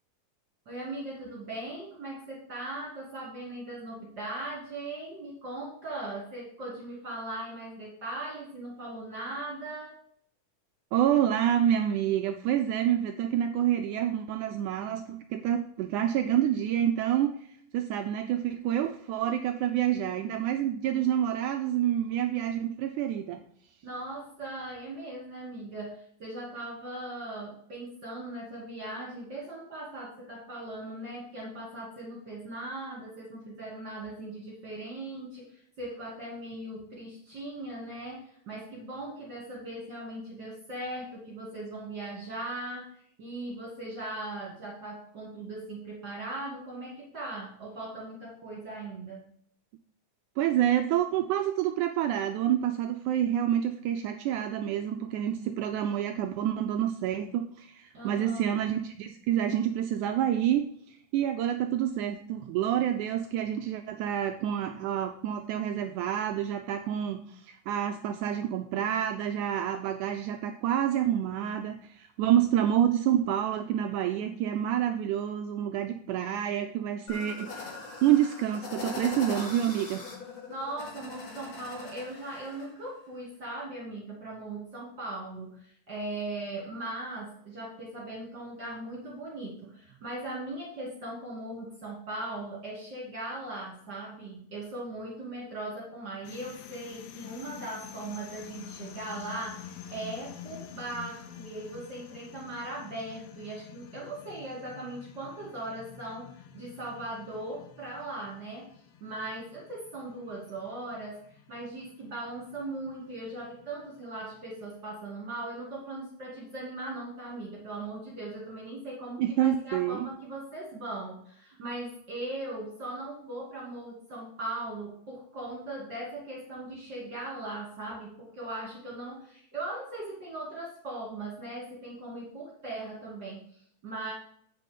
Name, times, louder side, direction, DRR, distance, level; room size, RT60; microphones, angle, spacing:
voice 1, 0.7-9.9 23.8-42.9 43.2-49.2 57.9-58.5 80.5-108.7 109.0-111.2 111.5-134.1, right 2 dB, 40° right, -4 dB, 2.1 m, -39 dB
voice 2, 10.9-23.4 50.4-80.1 119.2-120.1, right 10 dB, 85° right, 6 dB, 1.7 m, -28 dB
sound 1, 77.1-82.7, left 3 dB, 55° left, 3.2 m, -41 dB
sound 2, 96.2-114.7, left 9 dB, 85° left, 1.5 m, -48 dB
8.3 x 5.7 x 5.2 m, 0.67 s
omnidirectional pair, 4.0 m